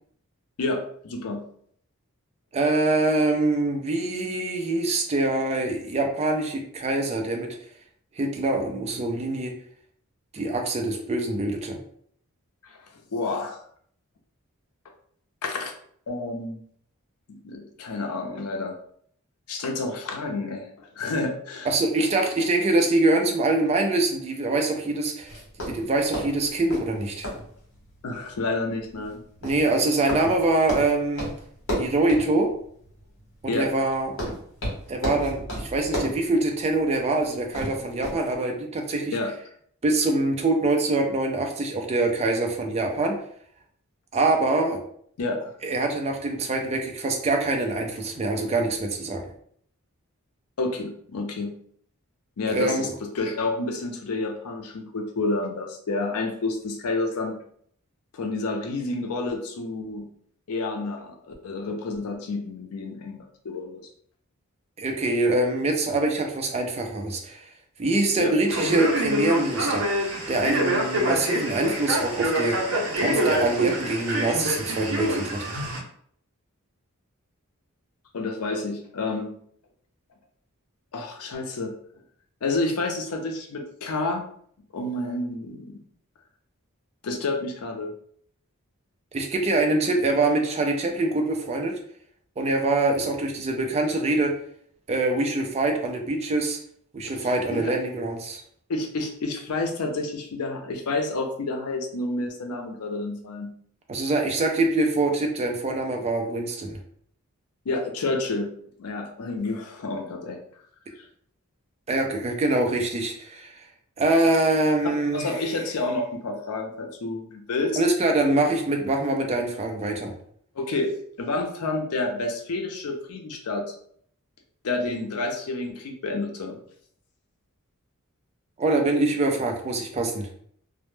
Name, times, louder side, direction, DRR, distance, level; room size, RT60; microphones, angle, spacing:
voice 1, 0.6-1.4 12.6-12.8 13.1-13.6 15.4-15.7 16.1-16.6 17.3-18.8 19.5-21.7 28.0-29.2 33.5-33.7 39.1-39.3 45.2-45.5 50.6-51.5 52.4-57.4 58.1-60.0 60.5-63.8 68.2-68.3 78.1-79.4 80.9-81.7 82.4-84.2 84.7-85.8 87.0-87.9 97.1-97.7 98.7-103.5 107.7-108.5 108.8-110.4 111.0-111.1 114.8-117.8 120.6-123.7 124.6-126.6, left 2 dB, 80° left, 4 dB, 0.5 m, -29 dB
voice 2, 2.5-7.5 8.2-9.5 10.3-11.8 21.7-25.4 25.7-27.3 29.4-31.3 31.8-32.5 33.4-34.1 34.9-39.1 39.8-43.2 44.1-44.8 45.6-49.2 52.4-52.9 64.8-67.4 67.8-69.8 70.3-72.6 73.0-75.5 89.1-91.7 92.4-94.3 94.9-96.6 96.9-98.4 103.9-106.8 111.9-113.6 114.0-115.2 117.8-120.1 128.6-130.3, right 2 dB, 30° right, 2 dB, 0.4 m, -24 dB
sound 1, 25.3-38.4, equal, 60° left, 1.1 m, -35 dB
Male speech man speaking, 68.5-75.8, right 1 dB, 65° right, 0.7 m, -26 dB
2.1 x 2.0 x 3.0 m, 0.62 s
head